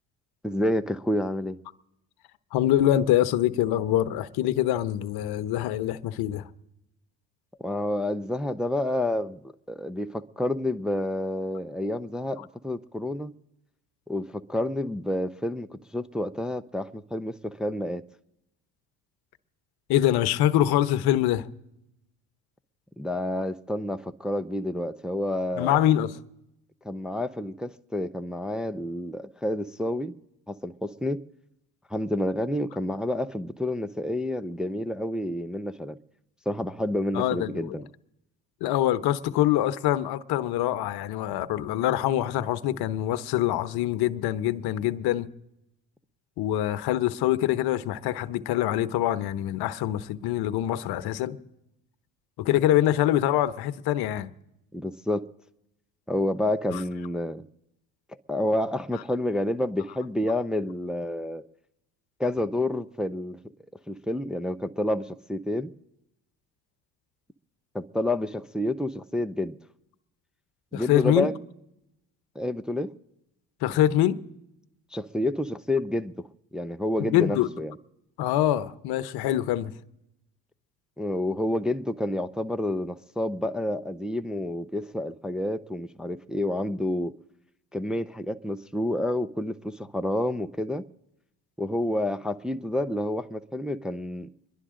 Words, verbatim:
ازيك يا اخويا عامل ايه؟ الحمد لله. انت يا صديقي إيه الاخبار؟ احكي لي كده عن الزهق اللي احنا فيه ده. والزهق ده بقى بيفكرني بأيام زهق فترة كورونا، وبيفكرني بفيلم كنت شفته وقتها بتاع أحمد حلمي اسمه خيال مآت. ايه ده؟ انا مش فاكره خالص الفيلم ده. ده استنى أفكرك بيه دلوقتي. هو كان معاه مين اصلا؟ كان معاه في الكاست، كان معاه ال- خالد الصاوي، حسن حسني، حمزة مرغني، وكان معاه بقى في البطولة النسائية الجميلة قوي منة شلبي. بصراحة بحب منة اه ده شلبي جدا. لا، هو الكاست كله اصلا اكتر من رائع يعني. و- الله يرحمه حسن حسني كان ممثل عظيم جدا جدا جدا. وخالد الصاوي كده كده مش محتاج حد يتكلم عليه طبعا، يعني من احسن الممثلين اللي جم مصر اساسا. وكده كده بينا شلبي طبعا في حتة تانية يعني. بالظبط. هو بقى كان هو احمد حلمي غالبا بيحب يعمل آه، كذا دور في ال- في الفيلم. يعني هو كان طالع بشخصيتين، كان طالع بشخصيته وشخصية جده. شخصية جده ده مين؟ بقى، ايه بتقول ايه؟ شخصية مين؟ شخصيته وشخصية جده، يعني هو جد جده. نفسه يعني. اه ماشي، حلو، كمل. وهو جده كان يعتبر نصاب بقى قديم، وبيسرق الحاجات ومش عارف ايه، وعنده كمية حاجات مسروقة وكل فلوسه حرام وكده. وهو حفيده ده اللي هو أحمد حلمي كان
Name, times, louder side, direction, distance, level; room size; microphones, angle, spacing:
voice 1, 0.4-1.6 7.6-9.4 9.7-13.3 14.1-18.0 23.0-25.8 26.8-30.2 30.5-31.2 31.9-36.0 36.5-37.9 54.7-55.3 56.1-57.4 58.3-61.4 62.2-63.4 63.9-65.7 67.7-69.6 70.7-71.3 72.4-72.9 74.9-76.1 76.5-77.7 81.0-87.1 87.7-90.8 91.6-94.3, left 1 dB, ahead, 0.5 m, -29 dB
voice 2, 2.5-6.5 19.9-21.5 25.6-26.1 37.1-37.8 38.6-45.3 46.4-51.4 52.4-54.3 56.7-56.8 70.7-71.3 73.6-74.2 77.0-77.5 78.2-79.7, left 12 dB, 65° left, 0.9 m, -24 dB
25.0 x 11.0 x 3.8 m
supercardioid pair, 70°, 41 cm